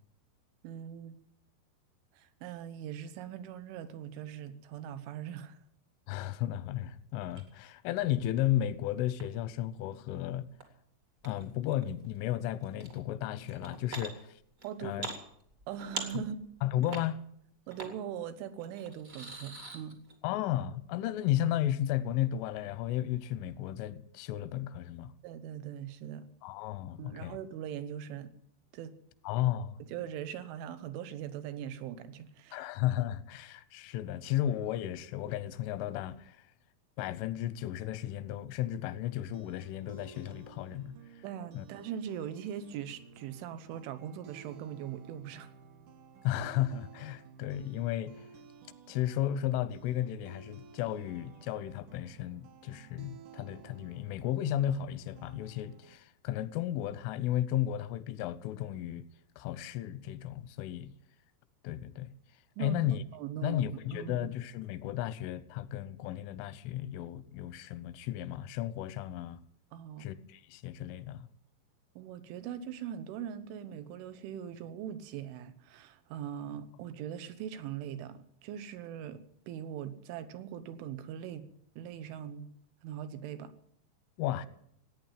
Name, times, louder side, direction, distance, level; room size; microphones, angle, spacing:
voice 1, 0.6-1.2 2.1-5.6 14.6-15.2 15.7-16.4 17.7-20.0 25.2-26.3 27.0-28.3 28.7-29.0 29.5-29.6 29.9-32.7 41.2-45.5 62.6-62.8 63.1-63.6 63.9-64.3 69.7-70.1 72.0-81.5 81.8-82.5 82.8-83.5, right 9 dB, 80° right, 3.6 m, -41 dB
voice 2, 6.1-10.5 11.2-14.4 14.8-15.1 16.6-17.2 20.2-25.1 26.4-27.4 29.2-29.8 32.5-36.5 37.0-41.2 41.5-41.7 46.2-48.3 48.9-59.0 59.4-60.9 61.6-62.1 62.6-63.0 63.4-69.4 70.0-71.3 84.2-84.5, left 12 dB, 85° left, 3.3 m, -34 dB
sound 1, 7.3-7.5 8.0-9.2 10.6-10.7 11.2-12.1 12.6-13.0 13.4-14.1 14.6-15.2 15.5-16.6 16.8-17.1 17.7-18.0 18.6-20.1, right 4 dB, 40° right, 1.2 m, -43 dB
Guitar chords, 39.1-56.0, right 6 dB, 60° right, 2.2 m, -55 dB
17.0 x 9.4 x 9.0 m
omnidirectional pair, 5.5 m